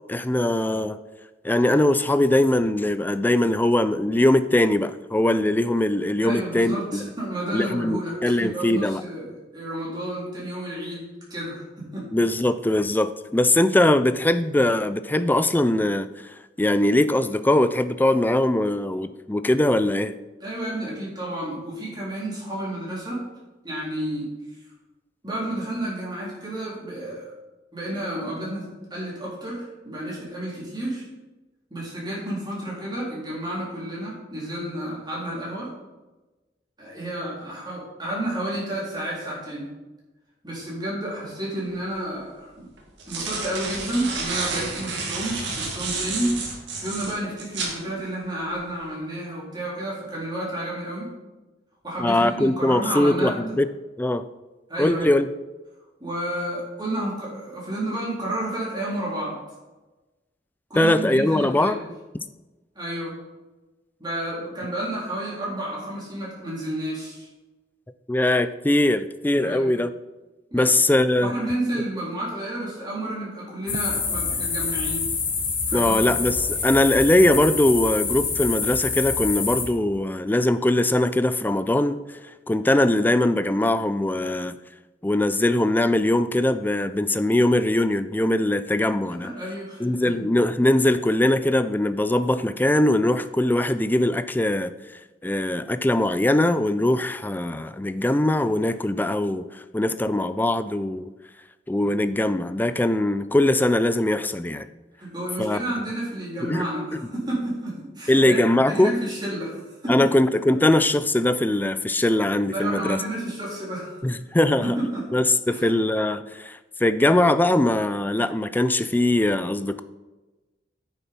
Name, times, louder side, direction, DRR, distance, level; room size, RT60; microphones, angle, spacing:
voice 1, 0.1-1.0 1.4-7.1 7.5-9.0 12.1-16.1 16.6-20.1 52.0-53.7 54.0-54.2 54.8-55.3 60.8-61.8 68.1-69.9 70.5-71.3 75.7-82.0 82.5-84.6 85.0-89.3 89.8-94.7 95.2-101.1 101.7-104.7 105.4-105.6 106.4-106.6 106.9-107.0 108.1-108.9 109.9-113.0 114.0-114.8 115.1-119.8, left 1 dB, 10° left, 12 dB, 0.4 m, -21 dB
voice 2, 6.2-12.1 20.4-23.3 23.6-24.4 25.2-27.3 27.7-31.1 31.7-35.8 36.8-39.7 40.4-42.7 43.1-46.5 46.8-51.2 51.8-53.5 54.7-55.1 56.0-59.4 60.7-61.9 62.8-63.2 64.0-67.3 69.4-69.7 70.5-70.7 71.2-75.1 75.7-76.0 89.2-90.2 105.0-108.4 108.7-110.1 110.5-110.6 112.5-114.0 114.6-115.2 115.5-115.6, right 1 dB, 25° right, -6 dB, 3.5 m, -31 dB
sound 1, 41.7-41.8 42.8-47.8, right 3 dB, 75° right, 2.1 m, -30 dB
sound 2, 73.7-79.6, left 5 dB, 50° left, 2.1 m, -26 dB
9.3 x 7.1 x 4.4 m, 1.1 s
head